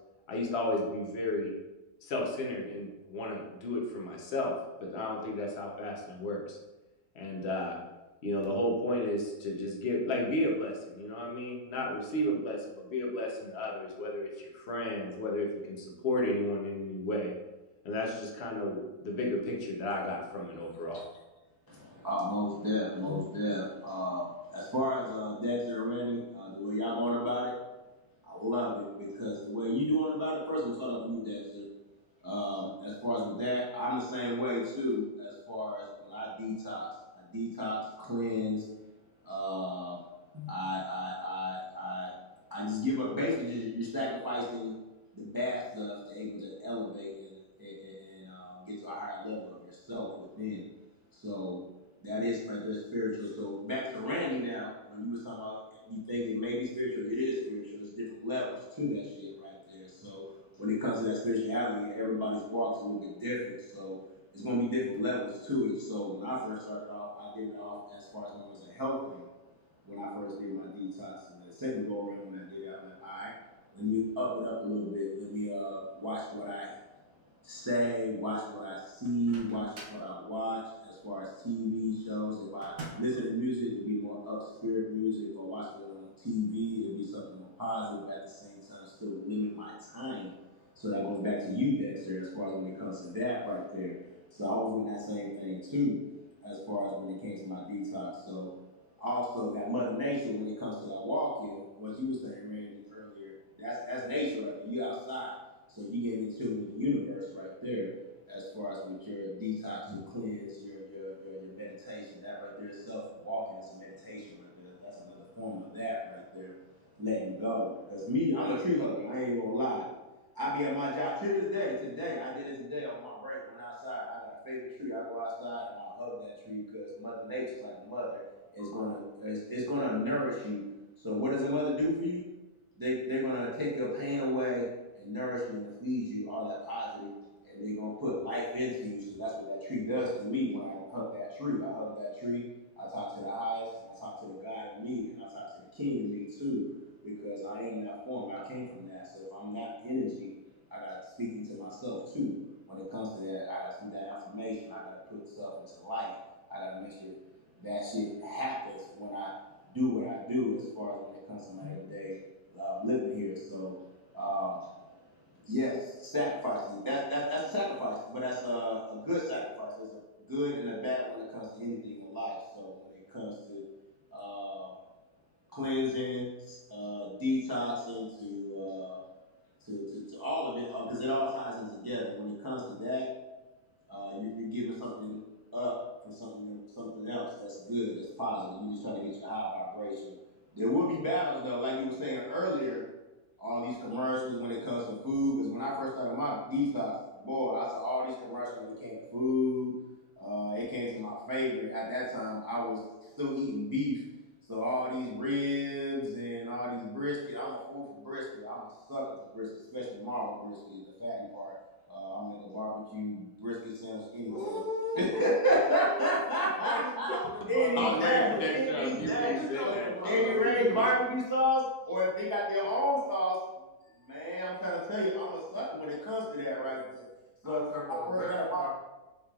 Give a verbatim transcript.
I used to always be very self-centered and want to do it for myself, but I don't think that's how fasting works. And, uh, you know, the whole point is to just give, like, be a blessing, you know what I mean? Not receive a blessing, but be a blessing to others, whether it's your friends, whether if you can support anyone in any way. And that's just kind of the bigger picture that I got from it overall. Uh, most deaf, most deaf. Uh, as far as uh, Dexter Rennie, uh, the way y'all going about it, I love it, because the way you doing about it, first of all, start off with you, Dexter. Uh, as far as with that, I'm the same way too, as far as when I detox. I detox, cleanse, uh, I, I, I, I, I just give up, basically you're sacrificing the bad stuff to able to elevate and, and, and um, get to a higher level of yourself within. So that is right there spiritual. So back to Randy now, when you was talking about you think it may be spiritual, it is spiritual. There's different levels to that shit right there. So when it comes to that spirituality, everybody's walk's a little bit different. So it's gonna be different levels to it. So when I first started off, I did it off as far as when it was a health thing. When I first did my detox, and the second go around when I did it, I'm like, all right, let me up it up a little bit. Let me uh, watch what I say, watch what I see, watch what I watch. As far as T V shows, if I listen to music, it'd be more up spirit music. If I watch it on T V, it'd be something more positive. At the same time, still limit my time. So that goes back to you, Dexter, as far as when it comes to that right there. So I was doing that same thing too, as far as when it came to my detox. So also that Mother Nature, when it comes to that walking, what you were saying, Randy, earlier, that's that's nature right there. You outside, so you get into the universe right there. As far as with your detox, your cleanse, your your, your your meditation, that right there itself, walking is a meditation right there. That's another form of that right there, letting go. Because me, I'm a tree hugger, I ain't gonna lie. I be at my job to this day, today, I did this today on my break, when outside, I got a favorite tree, I go outside and I hug that tree because Mother Nature, like a mother, is gonna, is, is gonna nourish you. So what does a mother do for you? They, they're gonna take your pain away and nourish you and feed you all that positive. They're going to put life into you, so that's what that tree does to me when I hug that tree. I hug that tree, I talk to the highest, I talk to the God in me, and I talk to the King in me too, because I am that form, I came from that. So if I'm that energy, I got to speak into myself too. When it comes to that, I got to do that affirmation, I got to put stuff into life. I got to make sure that shit happens when I do what I do as far as when it comes to my everyday uh, living here. So, um, yes, sacrifices. That, that, that's a sacrifice, but that's a, a good sacrifice. There's a good and a bad when it comes to anything in life. So when it comes to uh, cleansing, uh, detoxing, to, uh, to, to to all of it, because uh, it all ties in together. When it comes to that, uh, you're, you're giving something up for something something else that's good, that's positive. You're just trying to get your high vibration. There will be battles though, like you were saying earlier. All these commercials when it comes to food, because when I first started my detox, boy, I saw all these commercials when it came to food. Uh, it came to my favorite. At that time, I was still eating beef. So all these ribs and all these brisket, I'm a fool for brisket. I'm a sucker for brisket, especially marble brisket, the fatty part. Uh, I'll make a barbecue brisket sandwich anything. Any range barbecue sauce, or if they got their own sauce, man, I'm trying to tell you, I'm a sucker when it comes to that right there. So I heard that part.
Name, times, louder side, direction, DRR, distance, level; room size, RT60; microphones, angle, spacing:
voice 1, 0.3-1.5 2.0-4.5 4.8-6.6 7.1-7.8 8.2-17.3 17.8-21.0 217.8-220.9, left 1 dB, 50° left, -1 dB, 1.0 m, -33 dB
voice 2, 21.7-27.5 28.2-31.7 32.2-38.6 39.2-40.0 40.3-42.1 42.5-44.7 45.1-50.6 51.1-51.6 52.0-64.0 64.3-69.3 69.8-73.4 73.7-76.8 77.4-90.3 90.7-93.9 94.3-96.1 96.4-98.5 99.0-105.4 105.7-107.9 108.3-116.6 117.0-119.9 120.3-128.2 128.5-130.6 131.0-132.3 132.8-137.1 137.4-142.4 142.8-146.7 147.0-150.3 150.7-152.4 152.7-156.2 156.5-157.1 157.6-159.3 159.7-162.2 162.5-163.7 164.1-164.7 165.4-173.6 174.1-174.7 175.5-179.0 179.6-183.1 183.9-185.2 185.5-190.2 190.5-192.9 193.4-199.8 200.2-204.0 204.5-211.5 211.9-214.6 214.9-217.2 217.5-223.4 224.0-227.1 227.4-227.7 228.1-228.7, left 1 dB, 20° right, -6 dB, 0.6 m, -34 dB
Microwave oven, 79.0-80.1 82.6-83.2, right 2 dB, 50° right, 1.3 m, -45 dB
voice 3, 214.3-218.5 219.3-220.9 226.6-226.9 227.4-228.7, left 1 dB, 75° left, -6 dB, 2.0 m, -38 dB
6.5 x 3.3 x 2.4 m, 1.1 s
omnidirectional pair, 1.7 m